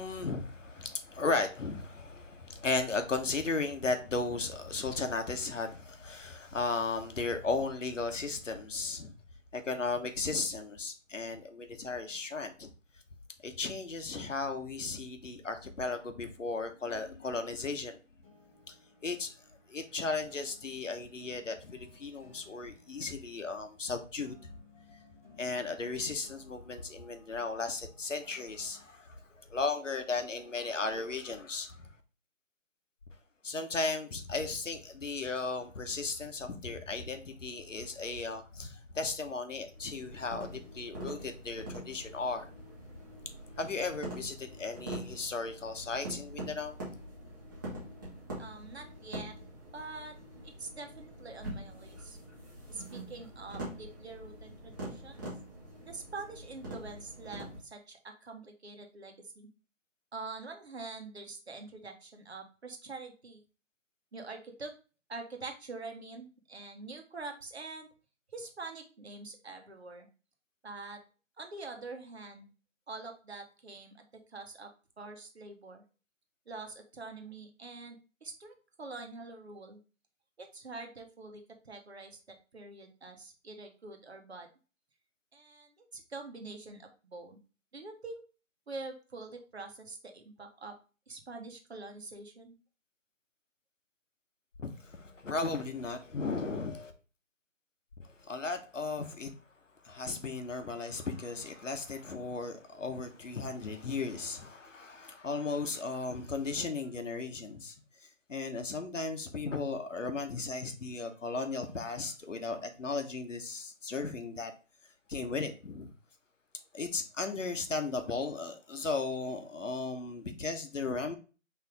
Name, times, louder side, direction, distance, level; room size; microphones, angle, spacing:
voice 1, 0.0-9.1 9.5-12.7 13.4-18.0 18.7-18.8 19.0-19.3 19.7-24.4 24.9-25.0 25.4-31.9 33.4-42.5 43.6-46.8 94.6-96.9 98.2-99.3 99.8-107.7 108.3-114.5 115.1-115.9 116.7-121.2, left 3 dB, 70° left, 1.0 m, -35 dB
sound 1, 18.1-28.8, left 3 dB, 10° left, 0.8 m, -60 dB
sound 2, 39.7-57.6, right 1 dB, 15° right, 0.9 m, -44 dB
voice 2, 48.4-49.4 49.7-50.2 50.4-52.2 52.7-55.2 55.8-59.5 60.1-63.4 64.1-64.7 65.1-67.9 68.3-70.1 70.6-71.0 71.4-72.5 72.9-74.7 75.0-75.8 76.5-79.8 80.4-84.5 85.3-87.4 87.7-88.2 88.7-90.7 91.1-92.5, right 3 dB, 55° right, 1.1 m, -45 dB
4.6 x 3.4 x 3.4 m
figure-of-eight pair, 155°, 39 cm